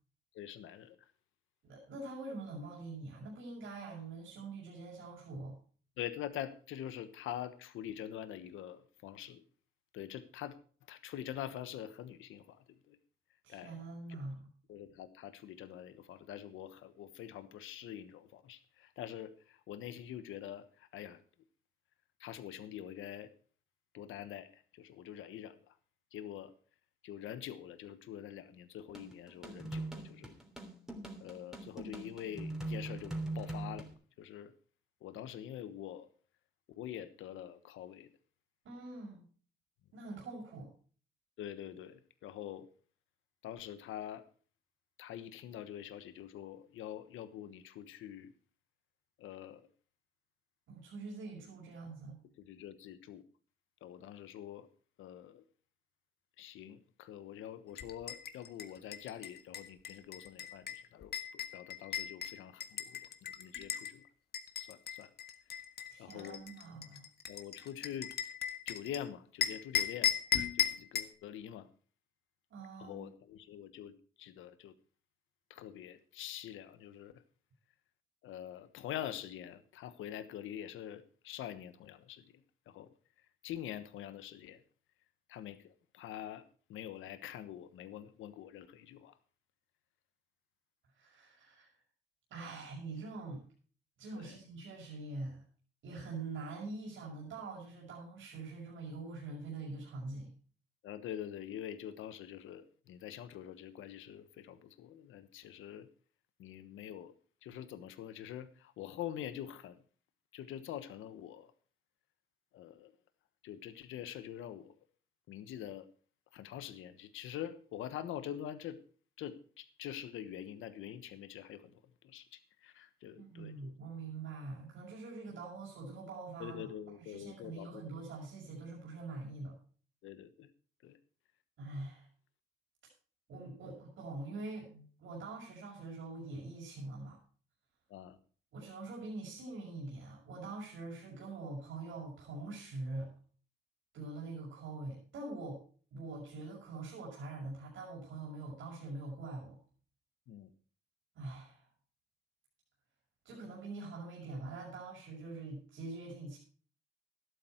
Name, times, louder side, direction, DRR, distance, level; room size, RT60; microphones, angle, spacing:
voice 1, 0.3-1.1 6.0-9.4 9.9-10.6 10.9-13.0 13.5-13.7 14.7-21.2 22.2-23.3 23.9-25.6 26.1-26.5 27.0-30.3 31.2-33.9 34.2-34.5 35.0-36.1 36.7-38.1 41.4-42.7 43.4-44.2 45.0-48.3 49.2-49.6 52.4-53.2 53.8-54.7 55.0-55.4 56.4-63.0 63.4-64.0 64.6-65.1 66.0-66.4 67.3-68.1 68.7-70.1 70.5-71.7 72.8-74.7 75.5-77.2 78.2-82.4 82.7-82.9 83.4-84.6 85.3-86.4 86.7-89.1 94.1-94.4 100.8-105.9 106.4-107.1 107.4-109.8 110.3-111.5 112.5-112.9 113.4-114.7 115.3-115.9 116.3-118.8 119.2-123.7 126.4-127.8 130.0-130.5 130.8-131.0 137.9-138.2 150.3-150.5, left 11 dB, 85° left, 12 dB, 1.2 m, -45 dB
voice 2, 1.6-5.6 13.4-14.5 38.6-39.2 39.9-40.7 50.7-52.2 65.9-67.1 72.5-73.1 90.9-91.7 92.3-93.4 94.0-95.4 95.8-100.3 123.2-126.7 127.0-129.6 131.6-132.1 133.3-137.2 138.5-143.1 143.9-145.6 145.9-149.6 151.1-151.7 153.2-156.4, right 3 dB, 75° right, -3 dB, 5.9 m, -44 dB
sound 1, 28.9-33.9, right 2 dB, 5° right, 3.2 m, -41 dB
sound 2, 57.8-63.9 64.3-69.0 69.4-71.1, left 8 dB, 55° left, 1.5 m, -37 dB
12.5 x 11.5 x 4.5 m, 0.41 s
cardioid pair, 90°, 20 cm